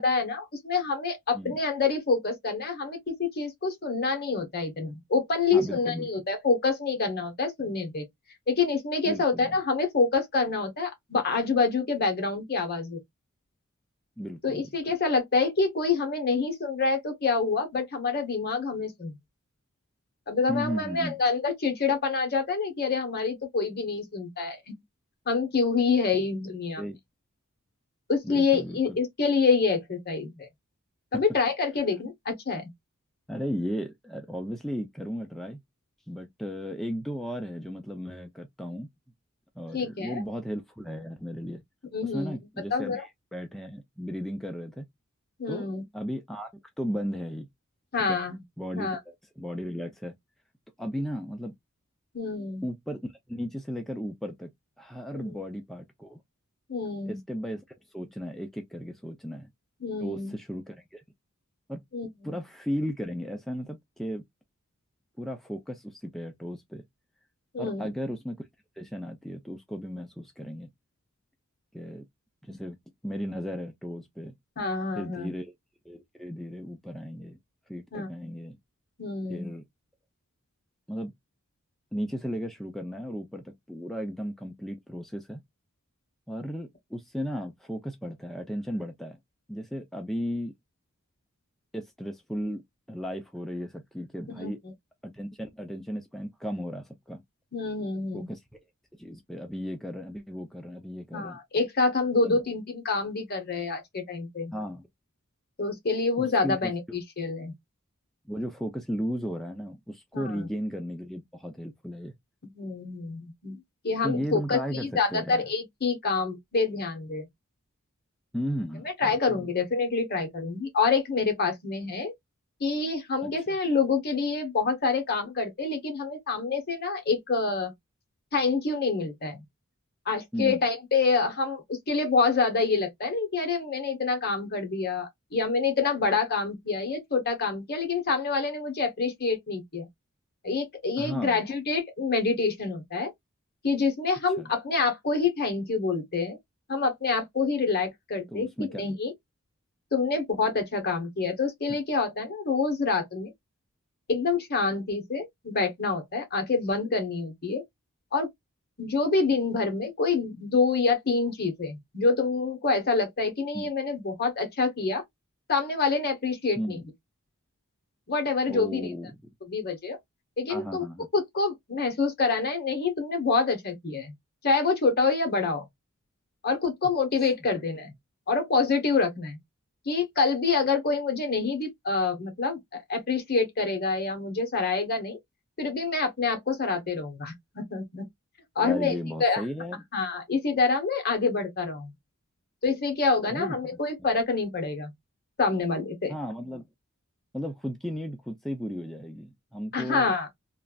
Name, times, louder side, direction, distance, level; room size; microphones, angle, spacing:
voice 1, 0.0-8.1 8.5-13.0 14.4-19.2 20.3-24.8 25.3-26.8 28.1-30.5 31.1-32.7 39.7-40.2 41.9-42.4 42.7-43.0 45.4-45.8 47.9-48.4 48.7-49.0 52.1-52.6 55.1-55.4 56.7-57.2 59.8-60.4 61.9-62.4 67.5-67.9 72.5-72.6 74.6-75.3 77.9-78.3 79.0-79.5 94.3-94.7 97.5-98.3 101.1-104.5 105.6-107.5 110.1-110.5 112.5-113.6 113.8-117.3 118.8-122.1 122.6-127.7 128.3-129.4 130.1-139.9 140.4-143.1 143.6-146.4 146.7-148.5 148.8-149.1 149.9-153.3 154.1-157.6 158.1-158.3 158.8-165.0 165.5-166.8 168.1-168.9 169.5-170.0 170.4-170.8 171.1-174.1 174.4-175.6 176.4-177.9 178.3-179.4 179.8-185.2 185.6-188.0 188.5-189.4 189.9-191.9 192.6-194.9 195.4-196.1 199.7-200.3, left 4 dB, 45° left, 1.0 m, -27 dB
voice 2, 5.5-6.2 7.6-7.8 9.0-9.6 14.2-14.6 20.5-21.2 26.1-26.2 26.8-27.0 28.2-29.0 31.1-31.2 33.3-35.6 36.1-38.9 39.6-41.6 42.0-44.9 45.5-45.7 45.9-46.5 46.8-47.5 48.1-48.2 48.6-50.1 50.8-51.5 52.6-54.5 54.8-56.2 57.1-57.6 57.9-59.5 60.0-61.0 61.7-61.8 62.2-64.2 65.2-66.8 67.6-68.5 68.8-70.7 71.7-72.0 72.4-72.8 73.0-74.4 74.9-75.5 75.9-77.4 77.7-78.6 79.3-79.6 80.9-81.1 81.9-85.4 86.3-89.2 89.5-90.5 91.7-92.6 92.9-94.6 95.0-97.2 98.1-98.4 99.0-101.4 102.2-102.4 104.5-104.9 106.2-107.0 108.3-112.1 114.0-115.4 118.3-119.5 123.2-123.3 130.3-130.6 141.0-141.4 144.4-144.5 148.3-148.9 151.7-151.8 163.5-163.7 166.6-166.9 168.5-169.2 170.5-171.1 188.6-189.8 193.3-193.6 196.1-196.6 197.3-200.1, equal, ahead, 0.4 m, -35 dB
3.2 x 2.5 x 2.2 m
head